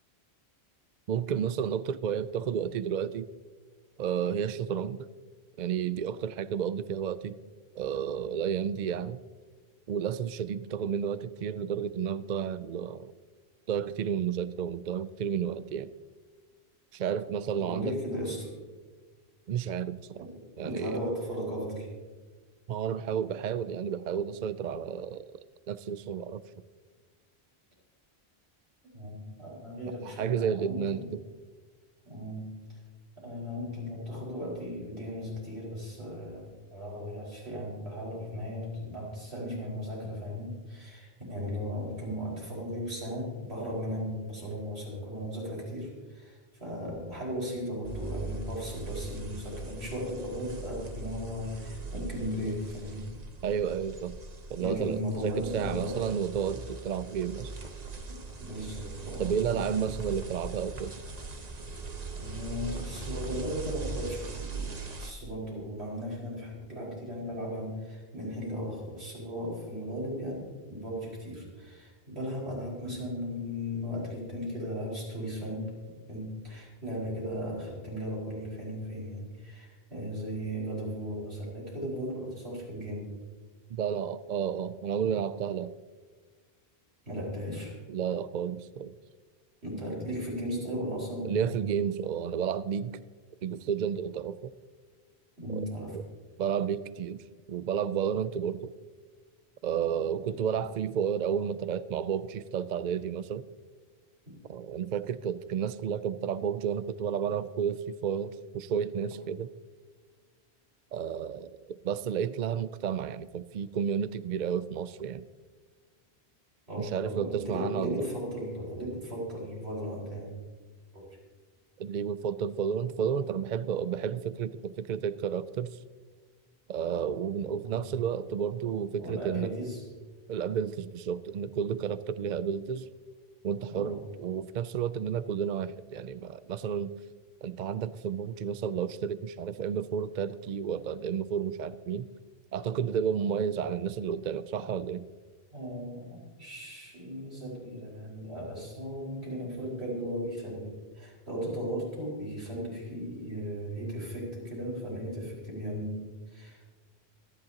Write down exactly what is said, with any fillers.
ممكن مثلا اكتر هوايه بتاخد وقتي دلوقتي آه هي الشطرنج. يعني دي اكتر حاجه بقضي فيها وقتي آه الايام دي يعني. وللاسف الشديد بتاخد مني وقت كتير لدرجه انها بتضيع ال- بتضيع كتير من المذاكره وبتضيع كتير من وقتي يعني. مش عارف مثلا لو طب ليه عندك. كده يا اسطى؟ مش عارف بصراحه يعني. بتعدي وقت فراغ افضل. ما هو انا بحاول بحاول يعني بحاول اسيطر على نفسي بس ما بعرفش. أنا غيرك حاجه زي شوية الادمان ممكن. كده. مم. أنا ممكن لو بتاخد وقتي جيمز كتير، بس آه، ما بغيرش يعني، بحاول إن هي بت- ما بتستنيش من المذاكرة، فاهمني؟ يعني لو ممكن وقت فراغي بالسنة بهرب منها من المسؤولية عشان يكون المذاكرة كتير. فحاجة بسيطة برضو، فاهم؟ بفصل بس من المذاكرة، مش وقت فراغ قد ما هو ممكن بريك، فاهمني؟ ايوه ايوه فاهم. طب لو ممكن تل- الموضوع تذاكر ساعه ده مثلا وتقعد تلعب جيم مثلا. بالظبط. طب ايه الالعاب مثلا اللي بتلعبها او كده؟ آه، بس هو دلوقتي بلعب ببجي. بس برضه ما عندناش هنا في حاجات ألعاب كتير يعني بلعبها من حين لآخر، بس اللي هو في الغالب يعني ببجي كتير. بلعب ألعاب مثلا من وقت للتاني كده، ألعاب ستوريز، فاهم؟ من لعبة كده أختم لعبة كل فين وفين يعني. آه، زي جاد اوف وور مثلا، لعبت جاد اوف وور ولا تصورش في الجيم؟ لا لا اه اه انا عمري ما لعبتها لا. ما لعبتهاش. لا لا خالص خالص. انت ليك في الجيمز طيب ولا اللي هي اصلا؟ في الجيمز اه انا بلعب ليج. ليج اوف ليجند اللي تعرفها. مم، عارف. بلعب ليج كتير وبلعب فالورانت برضه. آه وكنت بلعب فري فاير اول ما طلعت مع بابجي في تالتة اعدادي مثلا. آه انا فاكر كانت كان الناس كلها كانت بتلعب بابجي وانا كنت بلعب انا واخويا فري فاير وشوية ناس كده. آه بس لقيت لها مجتمع يعني كان في كوميونتي كبيرة قوي في مصر يعني. مش عارف لو اه انت تسمع ليه عنها ليه ولا لا. بتفضل ليه بتفضل فالورانت يعني؟ ببجي. اللي بيفضل فالورانت فالورانت انا بحب بحب فكرة فكرة الكاركترز. آه وفي وفي نفس الوقت برضو فكرة إنك والابيليتيز. الابيلتيز بالظبط إن كل كاركتر ليها ابيلتيز وأنت حر اه. وفي نفس الوقت إننا كلنا واحد يعني ما- مثلا أنت عندك في بونجي مثلا لو اشتريت مش عارف ام اربعة تركي ولا الام اربعة مش عارف مين. أعتقد بتبقى مميز عن الناس اللي قدامك صح ولا إيه؟ آه، مش ميزة كبيرة يعني، لا، بس هو ممكن الانفورك اللي هو بيخلي لو تطورته بيخلي فيه هيت افكت كده، فالهيت افكت بيعمل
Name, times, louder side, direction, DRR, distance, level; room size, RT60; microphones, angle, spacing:
voice 1, 1.1-3.3 4.0-5.1 5.6-7.4 7.8-9.2 9.9-13.1 13.7-15.9 16.9-17.9 19.5-20.3 20.6-21.0 22.7-25.2 25.7-26.4 30.0-31.2 53.4-54.2 54.5-57.5 59.2-60.9 83.7-85.7 87.9-88.9 91.2-93.0 93.4-94.4 96.4-97.2 97.5-98.7 99.6-103.4 104.5-109.5 110.9-115.2 116.8-118.0 121.8-125.8 126.7-129.5 130.3-132.9 133.4-136.9 137.4-142.1 142.5-145.0, right 8 dB, 55° right, 14 dB, 0.5 m, -31 dB
voice 2, 17.6-18.6 20.2-21.9 28.9-31.1 32.0-32.8 33.2-53.0 54.6-56.1 58.1-59.9 62.1-83.1 87.1-87.8 89.6-91.8 95.4-96.0 100.5-100.6 116.7-120.4 120.9-121.1 127.6-127.9 129.0-129.8 133.7-134.0 145.5-156.6, equal, 75° right, -4 dB, 5.0 m, -36 dB
sound 1, 47.8-65.1, right 3 dB, 40° right, 1.1 m, -40 dB
26.5 x 10.5 x 2.8 m, 1.4 s
omnidirectional pair, 1.1 m